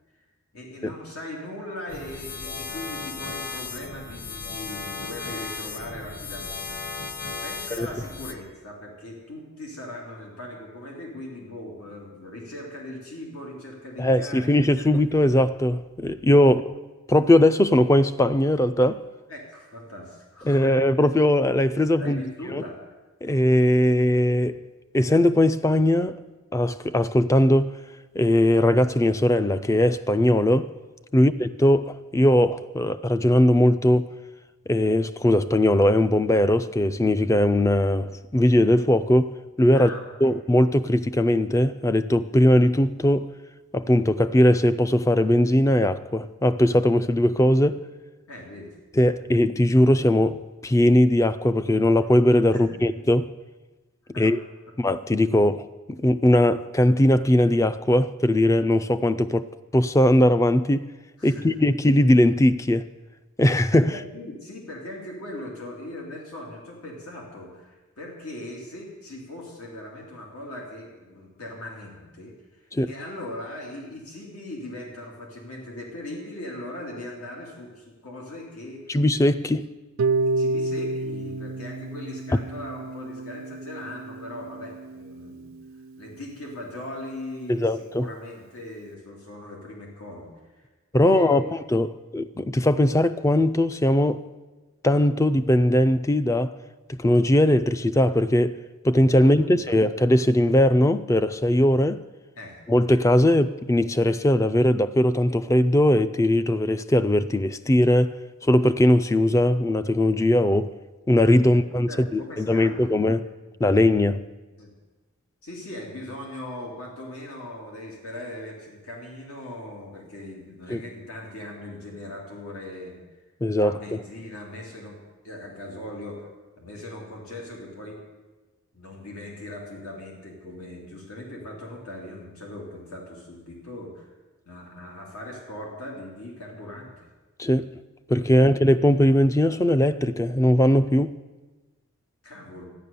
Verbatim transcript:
e, e Sì. non sai nulla e, e- e quindi ti poni il problema di, di- di doverli ritrovare rapidamente. Pensa alla sicurezza, perché tutti saranno nel panico come te, quindi boh, eh, ricerca del cibo, ricerca di Eh sì, chiavi, finisce ricerca... subito, esatto. Eh, Io proprio adesso sono qua in Spagna, in realtà. Ecco, fantastico. Eh, proprio l'hai presa a L'hai puntino. vissuta? E essendo qua in Spagna, as- ascoltando eh, il ragazzo di mia sorella che è spagnolo, lui ha detto, io eh, ragionando molto, eh, scusa, spagnolo, è un bomberos, che significa è un eh, vigile del fuoco, lui ha Ah, ragionato molto criticamente, ha detto prima di tutto appunto capire se posso fare benzina e acqua. Ha pensato a queste due cose eh, vedi. te- e ti giuro siamo pieni di acqua perché non la puoi bere dal rubinetto, e, ma ti dico un- una cantina piena di acqua per dire non so quanto po- possa andare avanti e chili e chili di lenticchie. Eh, sì, perché anche quello c'ho- io nel sogno ci ho pensato, perché se ci fosse veramente una cosa che, mh, permanente, Sì, e allora i, i cibi diventano facilmente deperibili, e allora devi andare su, su cose che cibi secchi. i cibi secchi, perché anche quelli in scatola un po' di scadenza ce l'hanno, però vabbè, mm, lenticchie, fagioli Esatto. sicuramente so- sono le prime cose. Però E, appunto eh, ti fa pensare quanto siamo tanto dipendenti da tecnologia e elettricità, perché potenzialmente se accadesse d'inverno per sei ore, eh, molte case inizieresti ad avere davvero tanto freddo e ti ritroveresti a doverti vestire solo perché non si usa una tecnologia o una ridondanza eh, di come riscaldamento siamo? come la legna. Sì, sì, hai bisogno, quantomeno devi sperare di averci un camino, perché non è Sì. che in tanti hanno il generatore a Esatto. benzina, a me se non, a gasolio, a me se non concesso che poi non diventi rapidamente, come giustamente hai fatto notare, io non ci avevo pensato subito a, a- a fare scorta di, di carburante. Sì, perché anche le pompe di benzina sono elettriche, non vanno più. Cavolo.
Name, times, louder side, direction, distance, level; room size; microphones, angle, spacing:
voice 1, 0.5-6.6 7.4-14.9 19.3-20.8 22.0-23.0 31.1-31.3 39.7-40.4 48.3-48.7 52.5-52.6 54.1-54.3 61.2-61.4 63.9-78.8 80.1-85.5 86.0-90.6 91.0-91.5 99.2-99.8 102.3-102.6 111.4-111.6 111.9-113.8 114.5-114.7 115.4-123.0 123.6-125.0 125.2-126.3 126.6-128.0 128.7-134.1 134.5-137.1 142.2-142.6, left 1 dB, 90° left, 2.5 m, -39 dB
sound 1, 1.9-8.3, left 4 dB, 45° left, 1.2 m, -35 dB
voice 2, 14.0-16.7 17.1-19.0 20.5-22.2 22.5-22.6 23.2-24.6 24.9-26.2 26.5-27.7 28.2-30.7 31.1-34.1 34.7-39.9 40.2-43.3 43.7-47.8 49.0-53.3 54.2-54.4 54.8-59.4 59.7-60.8 61.2-62.9 63.4-64.0 72.7-72.9 78.9-79.7 87.5-88.1 90.9-94.2 94.8-96.5 96.9-98.6 98.8-102.0 102.7-110.7 111.1-113.3 113.6-114.2 120.7-120.8 123.4-124.0 137.4-137.7 138.1-141.1, left 1 dB, 15° left, 0.3 m, -20 dB
Harp, 80.0-86.0, right 3 dB, 65° right, 0.4 m, -30 dB
12.5 x 10.0 x 6.8 m
head